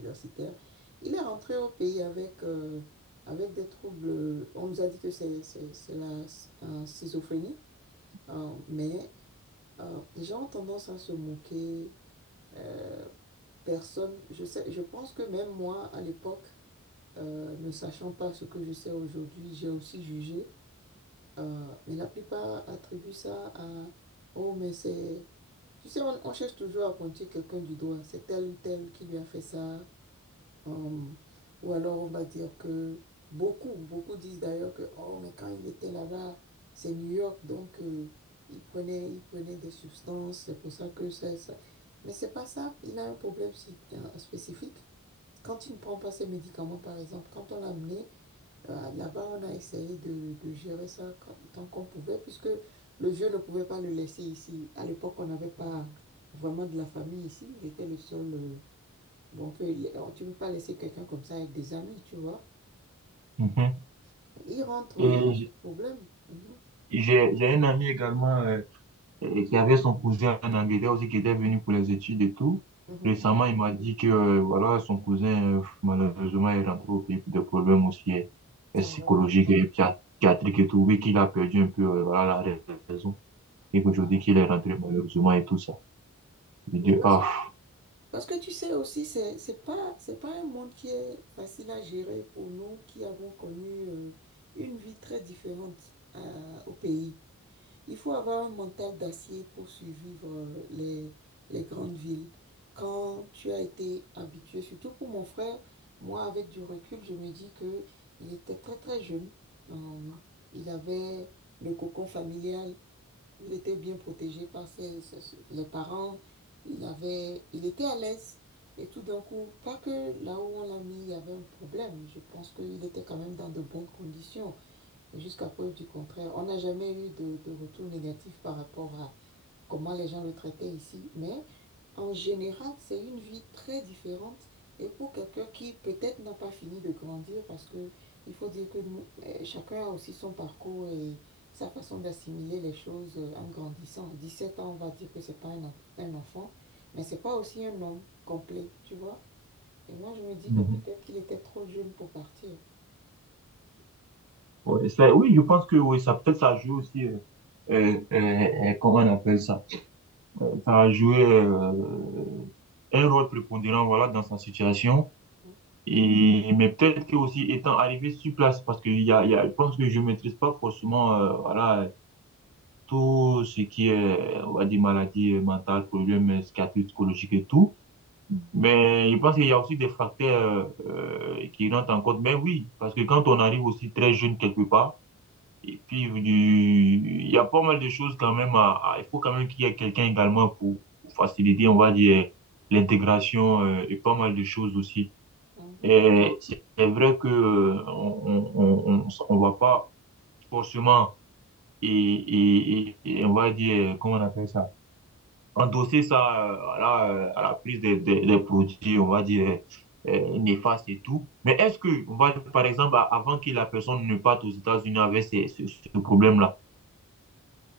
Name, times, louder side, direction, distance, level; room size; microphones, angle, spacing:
voice 1, 0.0-2.9 3.3-7.5 8.3-9.1 9.8-11.9 12.5-13.1 13.7-16.4 17.2-20.5 21.4-23.9 24.3-25.2 25.8-29.9 30.6-31.2 31.6-33.0 33.3-36.4 36.8-38.1 38.5-41.7 42.0-44.7 45.4-48.1 48.6-52.7 53.0-56.0 56.3-58.6 59.3-62.4 64.4-65.2 65.6-66.6 72.9-73.2 78.8-79.3 84.0-84.2 86.8-87.2 88.1-94.1 94.5-97.2 97.9-101.1 101.5-102.3 102.8-105.6 106.0-107.8 108.2-109.3 109.7-110.2 110.5-111.3 111.6-112.8 113.4-116.2 116.6-118.3 118.8-124.5 125.1-129.1 129.7-131.6 131.9-134.4 134.8-137.9 138.3-141.2 141.5-146.5 146.9-149.2 149.9-152.6 165.4-165.6 195.6-195.9, equal, 50° right, 1.4 m, -37 dB
voice 2, 63.4-63.8 65.0-65.5 66.9-68.6 69.2-72.6 73.0-78.2 78.7-79.9 80.2-83.1 83.7-85.8 86.7-87.5 150.5-150.8 154.7-157.2 157.7-159.8 160.3-162.5 162.9-165.1 165.9-171.9 172.9-177.7 178.3-184.9 185.6-190.8 191.0-192.3 192.7-195.1 195.8-199.9 200.5-201.1 201.8-204.7 205.6-209.6 210.0-216.5, right 4 dB, 75° right, 0.6 m, -23 dB
5.9 x 2.6 x 3.3 m
head